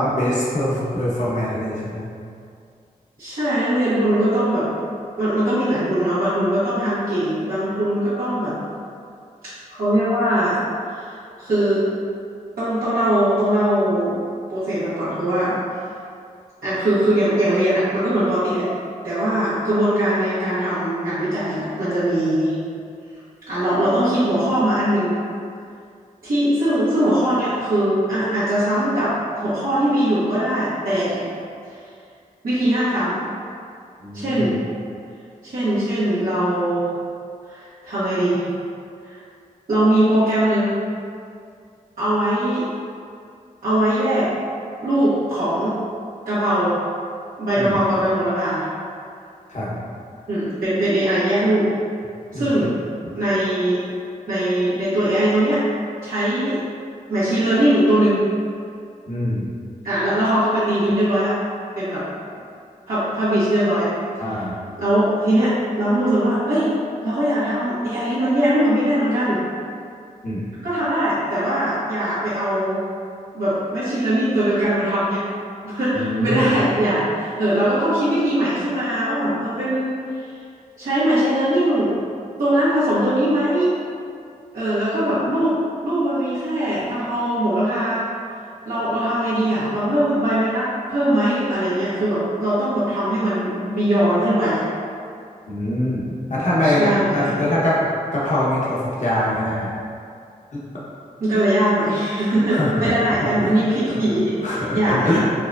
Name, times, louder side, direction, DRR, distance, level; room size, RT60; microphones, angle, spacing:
voice 1, 0.0-2.1 34.0-34.6 47.6-47.8 49.5-49.8 52.3-52.7 59.1-59.5 64.2-64.6 70.2-70.4 75.9-76.5 95.5-96.0 96.3-97.8 98.1-99.7 100.5-100.6 101.3-101.4 102.3-102.7 103.2-103.6 103.9-104.1 104.4-105.2, left 1 dB, 55° left, -7 dB, 1.0 m, -23 dB
voice 2, 3.2-4.7 5.2-8.5 9.7-10.6 10.9-11.1 11.4-11.9 12.6-14.2 14.5-15.5 16.6-18.7 19.0-22.5 23.5-25.2 26.2-31.2 32.4-33.2 34.1-34.6 35.4-36.9 37.5-38.4 39.0-39.2 39.7-40.8 42.0-42.7 43.6-44.3 44.8-45.8 46.3-46.8 47.4-48.6 50.3-51.7 52.3-52.7 53.1-53.8 54.3-55.6 56.0-56.6 57.1-58.3 59.8-61.3 61.7-62.1 62.9-63.9 64.8-66.8 67.0-69.4 70.6-72.8 73.3-75.2 75.6-80.3 80.8-82.0 82.4-83.7 84.5-85.6 85.8-88.0 88.7-94.6 96.6-97.4 101.2-105.2, right 1 dB, 75° right, -14 dB, 1.1 m, -21 dB
4.6 x 2.1 x 2.5 m, 2.3 s
cardioid pair, 45°, 15 cm